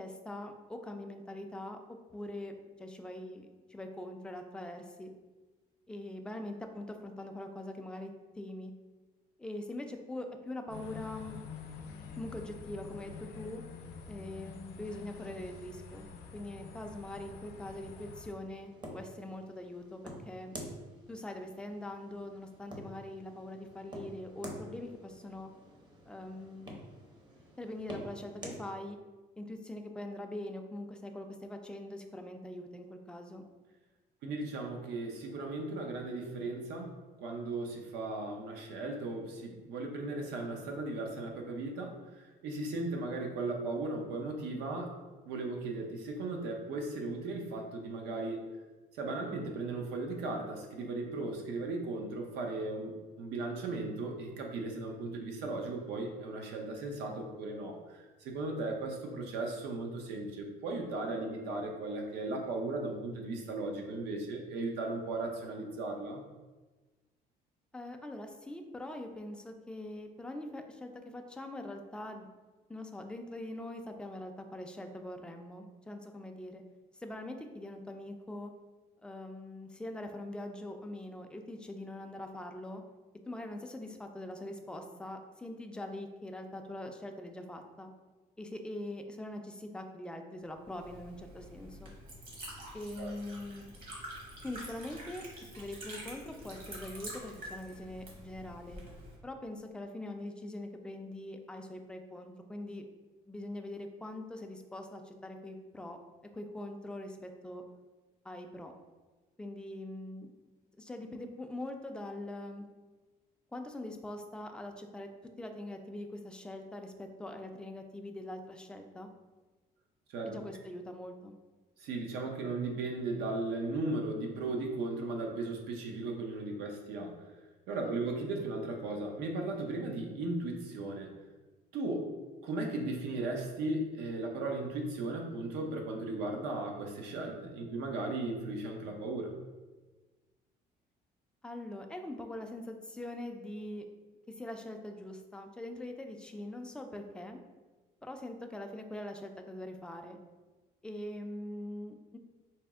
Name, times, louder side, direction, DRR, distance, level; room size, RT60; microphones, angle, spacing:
voice 1, 0.0-1.8 2.1-2.5 2.8-5.1 5.9-8.1 8.4-8.7 9.4-11.4 12.2-13.6 14.1-20.5 21.1-25.5 26.1-26.8 27.6-29.0 29.4-33.4 67.7-72.3 72.7-76.6 77.0-78.5 79.0-82.8 83.3-87.9 88.4-91.9 92.7-93.7 94.4-98.8 99.2-102.8 103.3-106.0 106.3-107.6 108.2-108.7 109.4-110.3 110.8-112.6 113.5-115.1 115.4-119.1 120.3-121.3 127.7-127.9 141.4-143.9 144.4-147.4 148.0-150.2 150.8-152.2, left 1 dB, 5° left, 4 dB, 0.3 m, -43 dB
sound 1, 10.7-18.3, left 5 dB, 75° left, 0.5 m, -47 dB
sound 2, 18.3-28.6, right 1 dB, 25° right, 0.6 m, -48 dB
voice 2, 34.2-44.9 45.3-48.4 48.9-66.2 93.0-93.1 120.1-120.4 121.8-127.1 127.7-131.1 131.7-132.1 132.4-139.3, right 2 dB, 85° right, 2 dB, 0.7 m, -36 dB
Liquid, 90.6-99.2, right 1 dB, 60° right, 1.2 m, -47 dB
4.2 x 2.0 x 3.5 m, 1.3 s
cardioid pair, 110°, 17 cm